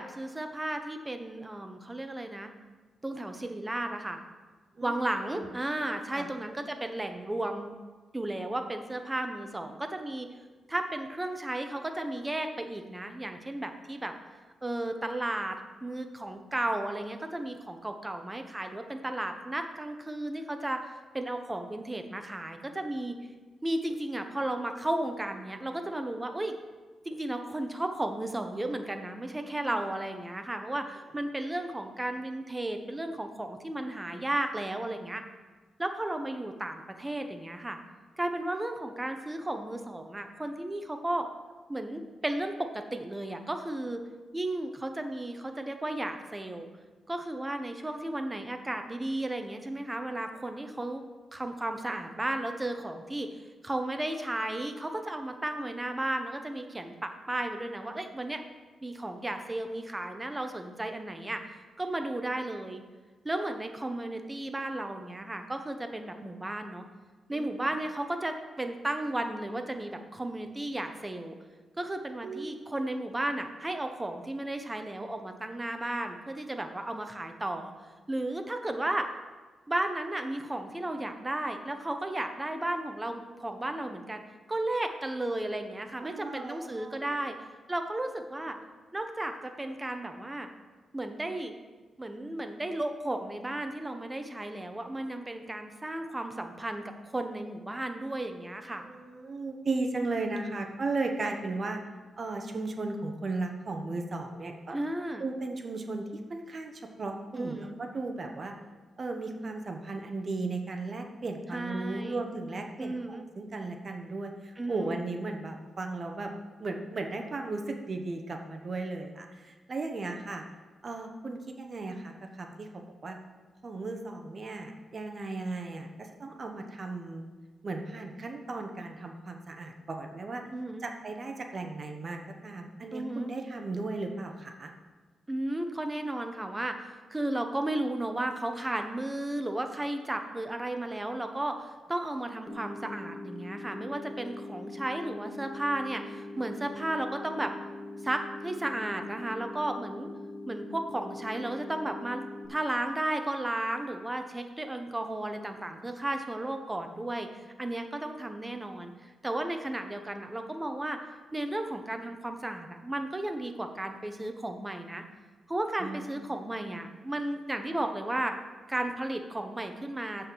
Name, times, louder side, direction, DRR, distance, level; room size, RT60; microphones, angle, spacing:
voice 1, 0.0-2.5 3.0-4.2 4.8-7.7 8.1-10.3 10.7-14.1 14.6-20.9 21.1-23.2 23.6-26.6 27.0-35.2 35.8-37.8 38.2-41.3 41.7-44.0 44.3-46.7 47.1-51.0 51.3-53.3 53.6-58.4 58.8-61.4 61.8-62.8 63.2-66.8 67.3-71.4 71.8-77.7 78.1-79.1 79.7-84.2 84.5-87.4 87.7-88.6 88.9-90.5 90.9-91.5 92.0-98.8 104.7-105.2 107.4-107.8 111.5-112.2 112.8-113.3 114.6-114.9 130.5-130.9 132.9-133.3 135.3-136.8 137.1-147.5 148.0-150.1 150.5-152.2 152.5-161.0 161.3-165.0 165.5-168.3 168.7-170.2, right 1 dB, 15° right, 6 dB, 1.0 m, -34 dB
voice 2, 29.3-29.8 67.3-67.5 72.2-72.6 86.0-87.3 98.7-101.8 102.2-104.8 105.2-108.5 109.0-116.3 116.6-120.4 120.8-123.2 123.6-127.3 127.6-130.4 130.8-134.7 165.8-166.1 166.3-166.5, right 3 dB, 40° right, 3 dB, 1.1 m, -36 dB
sound 1, 142.5-152.5, left 2 dB, 20° left, 1.2 m, -42 dB
7.5 x 6.4 x 6.3 m, 1.4 s
cardioid pair, 90°, 0 cm